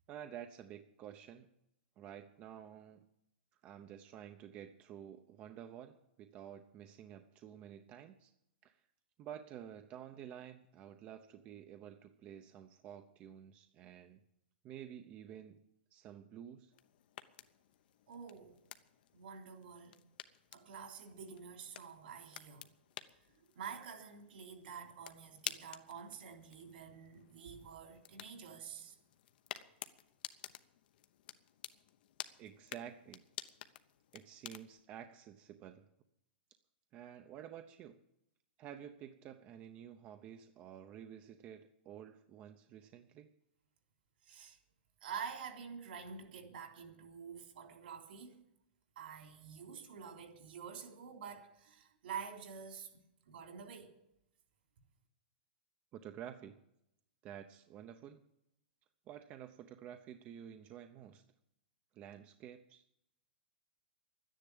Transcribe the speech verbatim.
Uh, that's a big question. Right now, I'm just trying to get through Wonderwall without messing up too many times. But uh, down the line, I would love to be able to play some folk tunes and maybe even some blues. Oh, Wonderwall, a classic beginner song, I hear. My cousin played that on his guitar constantly when we were teenagers. Exactly. It seems accessible. And what about you? Have you picked up any new hobbies or revisited old ones recently? I have been trying to get back into photography. I used to love it years ago, but life just got in the way. Photography. That's wonderful. What kind of photography do you enjoy most? Landscapes?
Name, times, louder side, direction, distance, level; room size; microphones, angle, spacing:
voice 1, 0.1-1.5 2.0-3.0 3.6-8.3 8.6-8.8 9.2-14.2 14.6-15.6 15.9-16.7 32.4-33.2 34.1-35.9 36.9-38.0 38.6-43.3 55.9-56.6 57.2-58.2 59.1-61.2 61.9-62.8, right 10 dB, 25° right, 0.7 m, -51 dB
sound 1, 16.7-34.8, left 12 dB, 60° left, 0.9 m, -52 dB
voice 2, 18.1-18.6 19.1-19.9 20.5-22.7 23.4-29.0 44.3-44.6 45.0-48.4 49.0-53.9, right 7 dB, 70° right, 3.5 m, -48 dB
12.5 x 10.0 x 8.6 m
supercardioid pair, 160°, 6 cm